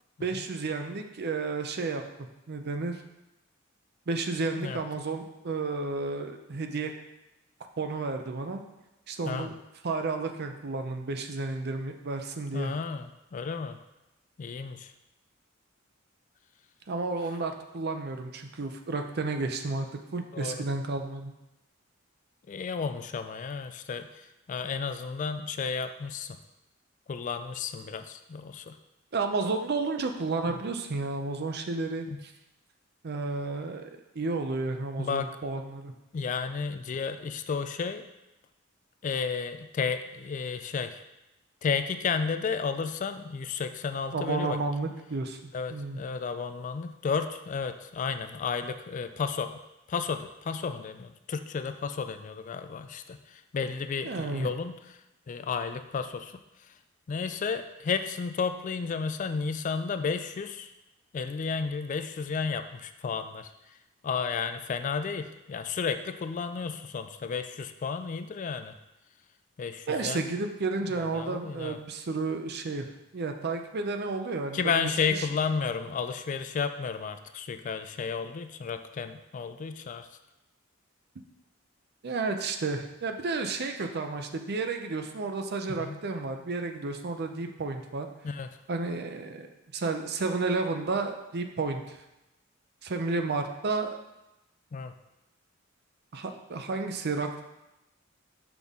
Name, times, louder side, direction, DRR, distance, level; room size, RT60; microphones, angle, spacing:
voice 1, 0.2-3.0 4.1-6.9 7.8-8.6 9.1-9.5 9.8-12.7 16.9-21.3 29.1-32.3 33.0-33.9 34.1-35.9 44.1-46.0 54.0-54.5 69.9-72.9 73.1-74.9 75.2-75.3 82.0-88.1 88.7-89.5 89.7-92.0 92.8-94.0 96.1-97.4, right 3 dB, 55° right, 5 dB, 0.6 m, -32 dB
voice 2, 4.6-5.1 9.3-9.5 12.5-13.8 14.4-14.9 20.3-20.6 22.5-24.1 24.5-26.4 27.1-28.8 30.5-30.6 32.1-32.2 35.0-35.3 36.1-38.0 39.0-41.0 41.6-44.6 45.5-49.6 49.9-54.8 55.3-56.3 57.1-60.7 61.1-63.5 64.0-68.7 69.6-70.2 71.0-71.8 74.5-80.1 85.7-86.0 88.2-88.5 94.7-94.9, left 5 dB, 40° left, 9 dB, 0.3 m, -32 dB
6.0 x 5.4 x 3.6 m, 0.94 s
head